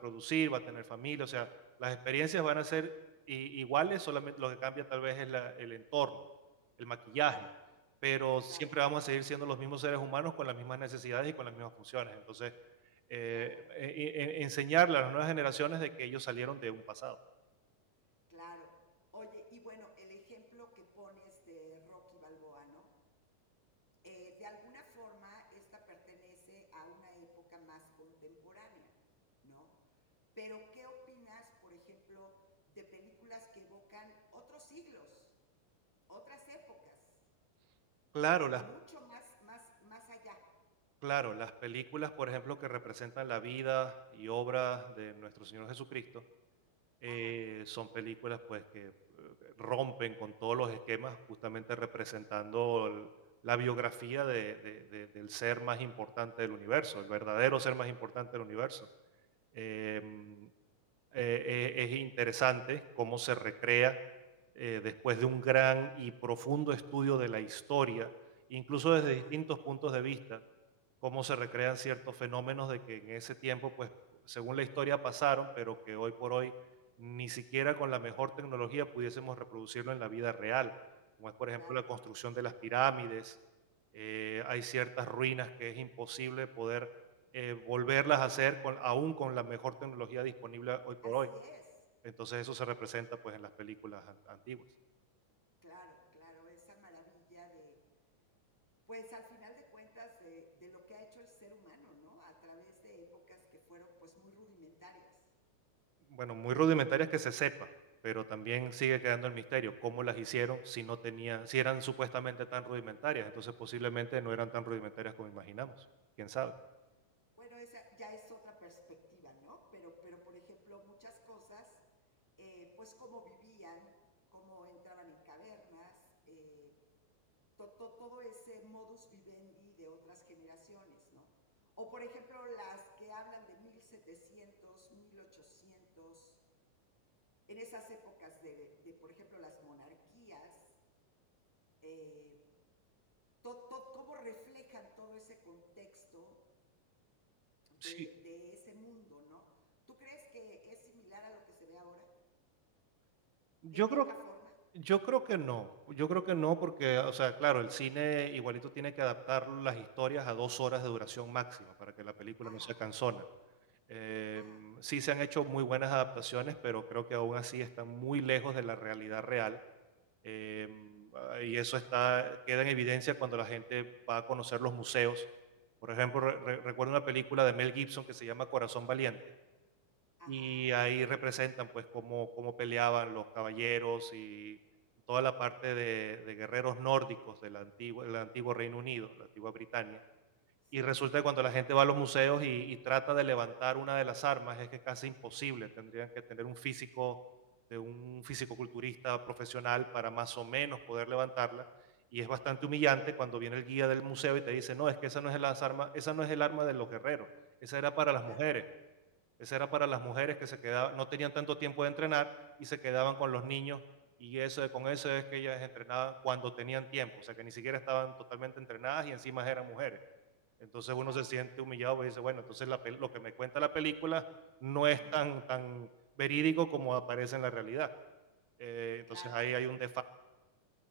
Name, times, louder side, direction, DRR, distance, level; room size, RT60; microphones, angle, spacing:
voice 1, 0.0-1.5 1.8-2.9 3.3-6.2 6.8-7.3 8.0-12.5 13.1-17.2 38.1-38.6 41.0-46.0 47.0-51.2 51.4-53.1 53.4-58.8 59.5-60.5 61.1-64.0 64.6-68.1 68.5-70.4 71.0-73.9 74.3-76.5 77.0-80.7 81.2-83.3 83.9-86.9 87.3-91.3 92.0-94.6 106.1-107.7 108.0-115.7 116.2-116.5 147.8-148.1 153.6-154.0 154.8-163.2 163.9-169.6 170.2-175.2 175.8-179.2 180.3-184.6 185.1-190.0 190.7-197.1 197.7-201.6 202.1-207.3 207.6-208.6 209.4-212.3 212.6-213.8 214.2-220.0 220.6-224.2 224.6-225.9 226.2-227.9 228.6-230.0, right 11 dB, 85° right, 13 dB, 1.1 m, -35 dB
voice 2, 7.2-7.5 8.5-8.7 13.3-13.6 18.3-18.7 19.1-22.9 24.0-28.9 29.4-29.7 30.4-32.4 32.7-35.3 36.1-37.0 38.4-40.4 47.1-47.4 69.0-69.3 81.5-81.8 91.0-91.6 95.6-97.7 98.9-105.2 117.4-121.7 122.4-123.9 124.3-126.7 127.6-131.3 131.8-136.4 137.5-140.6 141.8-142.4 143.4-146.4 147.7-149.5 149.9-152.1 153.7-154.5 162.4-162.7 164.3-164.6 180.2-180.7 190.6-190.9 208.2-208.5 221.0-221.3 225.0-225.2 229.1-229.4, equal, 5° left, 2 dB, 3.4 m, -54 dB
25.5 x 25.0 x 4.3 m, 1.1 s
omnidirectional pair, 3.8 m